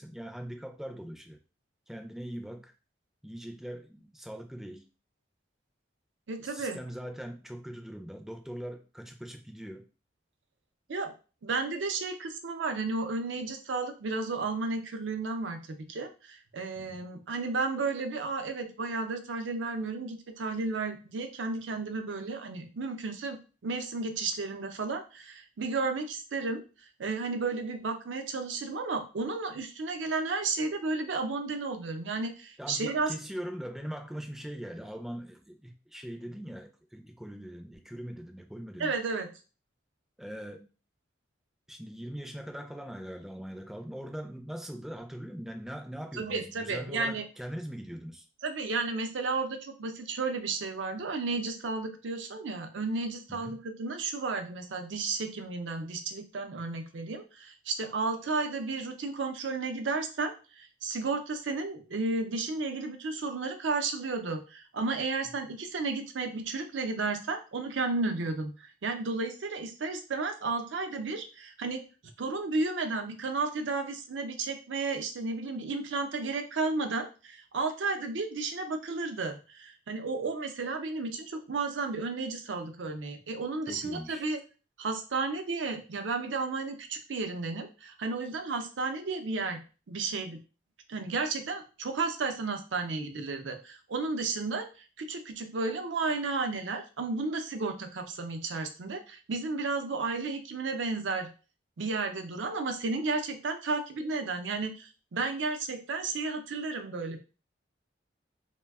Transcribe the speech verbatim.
Yani handikaplar dolu işte. Kendine iyi bak. Yiyecekler sağlıklı değil. E tabii. Sistem zaten çok kötü durumda. Doktorlar kaçıp kaçıp gidiyor. Ya bende de şey kısmı var, hani o önleyici sağlık biraz o Alman ekürlüğünden var tabii ki. Ee, hani ben böyle bir aa evet bayağıdır tahlil vermiyorum, git bir tahlil ver diye kendi kendime böyle hani mümkünse mevsim geçişlerinde falan bir görmek isterim. Ee, hani böyle bir bakmaya çalışırım ama onunla üstüne gelen her şeyde böyle bir abondene oluyorum. Yani Ya şehir ben has kesiyorum da benim aklıma şimdi şey geldi. Alman e, e, şey dedin ya, e- ekolü dedin, ekürü mü dedin, ekol mü dedin? evet evet. Ee, Şimdi yirmi yaşına kadar falan herhalde Almanya'da kaldın. Orada nasıldı hatırlıyor musun? Yani ne, ne Tabii yapıyordunuz? tabii. Düzenli olarak Yani kendiniz mi gidiyordunuz? Tabii yani mesela orada çok basit şöyle bir şey vardı. Önleyici sağlık diyorsun ya. Önleyici Hı hı. sağlık adına şu vardı mesela diş hekimliğinden, dişçilikten örnek vereyim. İşte altı ayda bir rutin kontrolüne gidersen sigorta senin e, dişinle ilgili bütün sorunları karşılıyordu. Ama eğer sen iki sene gitmeyip bir çürükle gidersen onu kendin ödüyordun. Yani dolayısıyla ister istemez altı ayda bir hani sorun büyümeden bir kanal tedavisine bir çekmeye işte ne bileyim bir implanta gerek kalmadan altı ayda bir dişine bakılırdı. Hani o, o mesela benim için çok muazzam bir önleyici sağlık örneği. E, onun Çok dışında iyiymiş. tabii hastane diye ya ben bir de Almanya'nın küçük bir yerindenim. Hani o yüzden hastane diye bir yer bir şeydi. Hani gerçekten çok hastaysan hastaneye gidilirdi. Onun dışında küçük küçük böyle muayenehaneler ama bunu da sigorta kapsamı içerisinde. Bizim biraz bu aile hekimine benzer bir yerde duran ama senin gerçekten takibini eden yani ben gerçekten şeyi hatırlarım böyle.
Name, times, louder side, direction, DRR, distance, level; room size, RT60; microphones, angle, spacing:
voice 1, 0.0-1.4 1.9-2.7 3.2-4.8 6.4-9.9 16.8-17.1 32.6-38.9 40.2-40.7 41.7-48.3 53.3-53.6 83.7-84.2, equal, ahead, 4 dB, 0.3 m, -41 dB
voice 2, 6.3-6.8 10.9-11.1 11.4-26.6 27.0-33.1 38.8-39.3 46.1-47.2 48.4-71.8 72.2-84.4 84.8-90.4 90.9-101.3 101.8-107.2, right 3 dB, 80° right, 5 dB, 0.5 m, -33 dB
2.3 x 2.2 x 3.4 m, 0.33 s
head